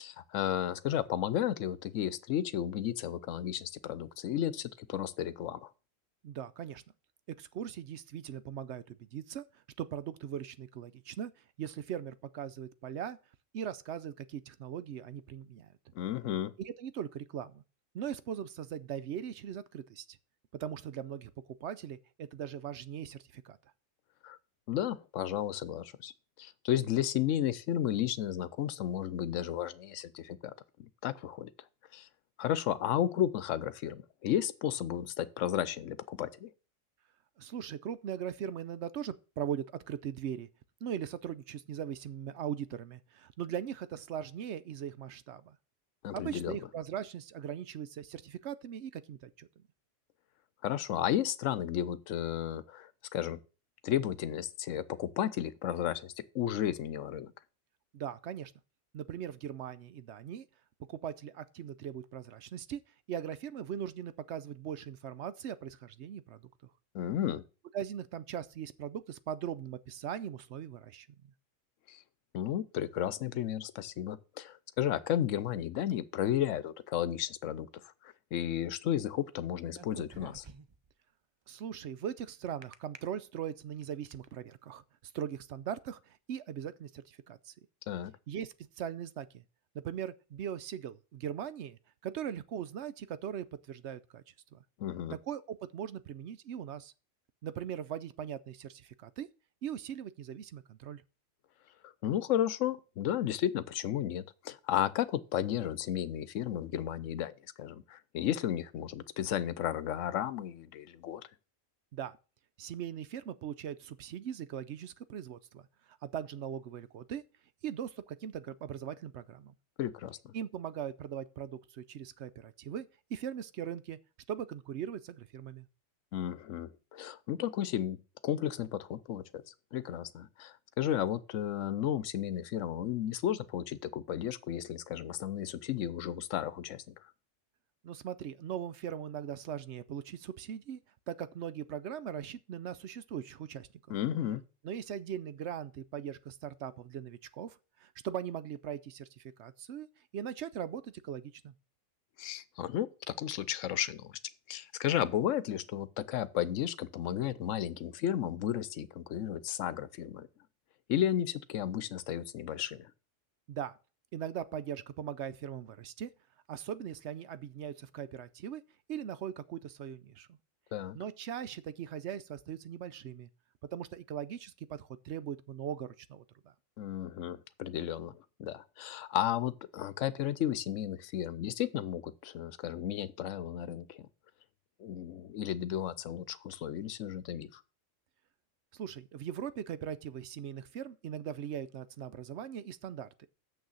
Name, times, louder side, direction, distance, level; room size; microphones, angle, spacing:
voice 1, 0.0-5.7 15.9-16.5 24.2-24.4 24.7-26.1 26.4-30.5 30.8-31.5 31.9-32.1 32.4-36.5 46.0-46.6 50.6-53.4 53.8-57.3 66.9-67.4 71.9-72.0 72.3-77.7 78.3-80.4 87.9-88.1 94.8-95.2 101.8-111.2 119.8-120.3 126.1-128.0 128.2-129.2 129.7-136.9 143.9-144.4 152.2-154.2 154.5-160.3 160.9-162.9 170.7-171.0 176.8-184.1 184.8-187.6, left 11 dB, 80° left, 1.0 m, -33 dB
voice 2, 6.2-6.8 7.3-13.2 13.5-15.7 16.6-17.6 17.9-20.2 20.6-21.3 21.6-23.6 37.4-40.5 40.8-45.6 46.1-49.6 57.9-58.5 58.9-60.5 60.9-62.8 63.1-66.4 67.7-71.1 81.5-84.8 85.1-87.5 88.3-89.4 89.7-94.2 94.5-94.6 95.3-96.9 97.4-99.3 99.6-101.0 111.9-112.2 112.6-115.6 115.9-117.2 117.6-119.5 120.3-124.0 124.3-125.7 137.8-140.8 141.1-144.0 144.6-149.9 150.1-151.5 163.5-163.8 164.1-166.1 166.5-168.6 168.9-170.3 170.9-173.3 173.7-176.5 188.7-193.3, right 9 dB, 65° right, 0.9 m, -40 dB
sound 1, 79.7-80.9 82.6-83.0 83.6-84.3, right 5 dB, 50° right, 0.3 m, -49 dB
7.0 x 6.4 x 7.1 m
omnidirectional pair, 1.3 m